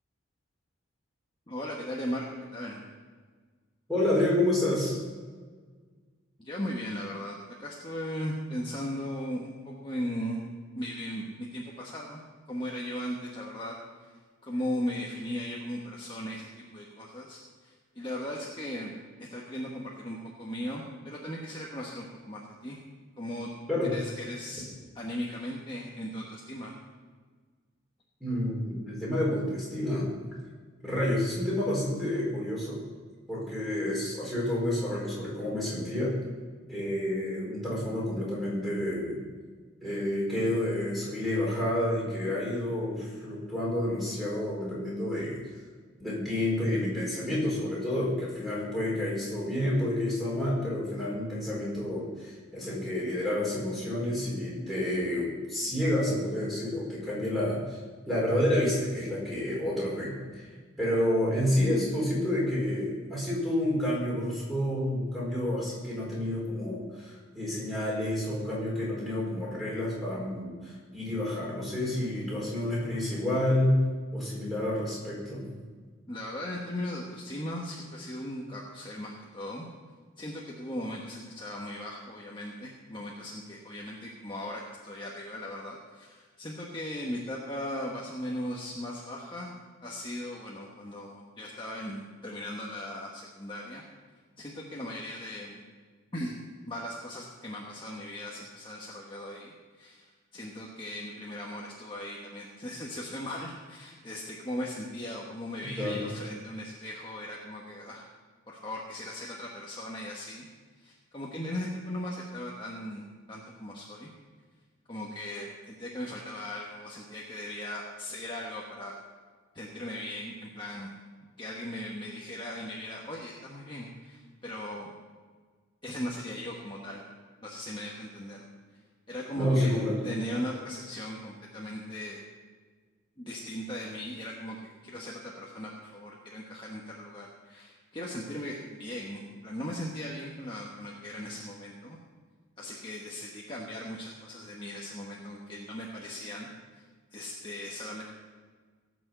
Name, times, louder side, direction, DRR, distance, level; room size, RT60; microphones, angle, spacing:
voice 1, 1.5-2.8 6.4-10.4 10.7-12.2 12.5-14.1 14.4-22.8 23.2-23.5 23.8-24.6 24.9-26.7 76.1-79.7 80.2-89.5 89.8-93.8 94.4-95.6 96.1-108.1 108.5-110.5 110.8-114.1 114.9-118.9 119.5-120.9 121.4-124.9 125.8-127.0 127.4-128.4 129.1-129.8 130.0-132.2 133.2-142.0 142.6-146.5 146.7-146.8 147.1-148.0, left 1 dB, 25° left, -3 dB, 1.3 m, -38 dB
voice 2, 3.9-5.0 23.7-23.9 28.2-30.1 30.8-32.8 33.3-36.2 36.7-39.2 39.8-45.4 46.0-57.6 58.1-60.5 60.8-73.8 74.1-75.5 105.6-106.1 129.3-130.1, left 1 dB, ahead, -7 dB, 4.7 m, -29 dB
17.5 x 6.3 x 8.0 m, 1.5 s
head